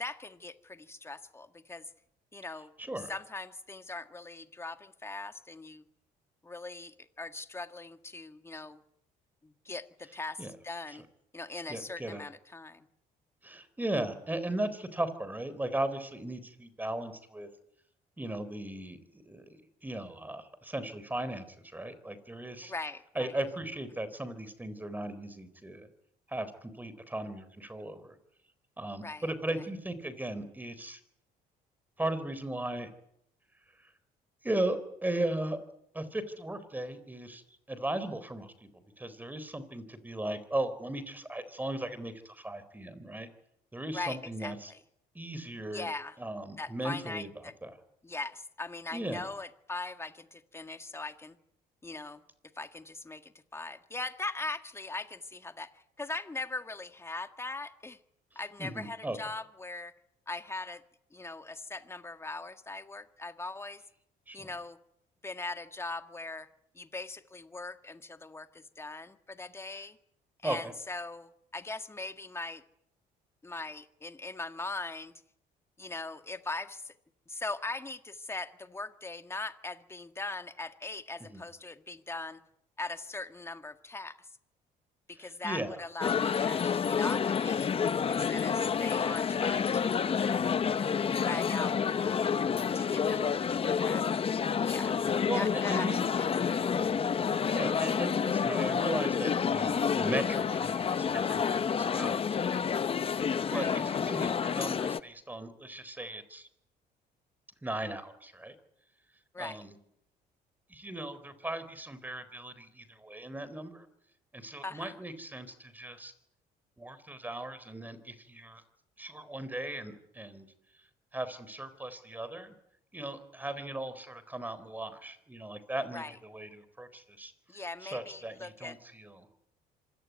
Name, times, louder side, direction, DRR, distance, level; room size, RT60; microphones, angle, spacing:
voice 1, 0.0-1.8 2.3-2.7 3.1-5.8 6.4-8.8 9.4-11.0 11.3-12.9 22.6-23.3 29.0-29.3 43.9-44.8 45.6-46.2 46.6-47.5 48.0-51.4 51.8-52.2 52.5-58.0 58.3-59.9 60.3-60.8 61.1-63.8 64.3-64.8 65.2-66.5 66.7-70.0 70.4-72.6 73.4-75.1 75.8-76.9 77.3-82.4 82.8-84.2 85.1-87.7 88.1-90.4 91.1-92.3 92.7-94.0 94.7-95.0 95.3-96.6 103.5-103.8 109.3-109.6 114.6-115.0 125.9-126.2 127.5-128.8, left 3 dB, 15° left, 8 dB, 1.8 m, -40 dB
voice 2, 2.8-3.1 10.4-10.5 10.9-11.0 11.7-12.3 13.4-17.5 18.2-21.5 21.7-22.7 23.2-25.9 26.3-28.1 28.8-31.0 32.0-32.9 34.4-35.6 35.9-37.4 37.7-38.7 39.0-43.3 43.7-44.7 45.1-45.9 46.2-47.3 47.6-47.8 48.9-49.2 58.6-59.2 64.3-64.5 70.4-70.6 81.2-81.4 85.2-85.8 93.1-93.3 95.3-96.1 97.2-102.6 103.1-103.2 103.5-106.5 107.6-108.5 109.4-109.8 110.7-113.9 114.3-116.1 116.8-118.6 119.0-120.5 121.1-122.5 122.9-129.3, right 1 dB, 10° right, 14 dB, 3.9 m, -37 dB
sound 1, 86.0-105.0, left 6 dB, 35° left, 0.9 m, -29 dB
26.0 x 17.5 x 9.5 m, 0.76 s
cardioid pair, 110°, 17 cm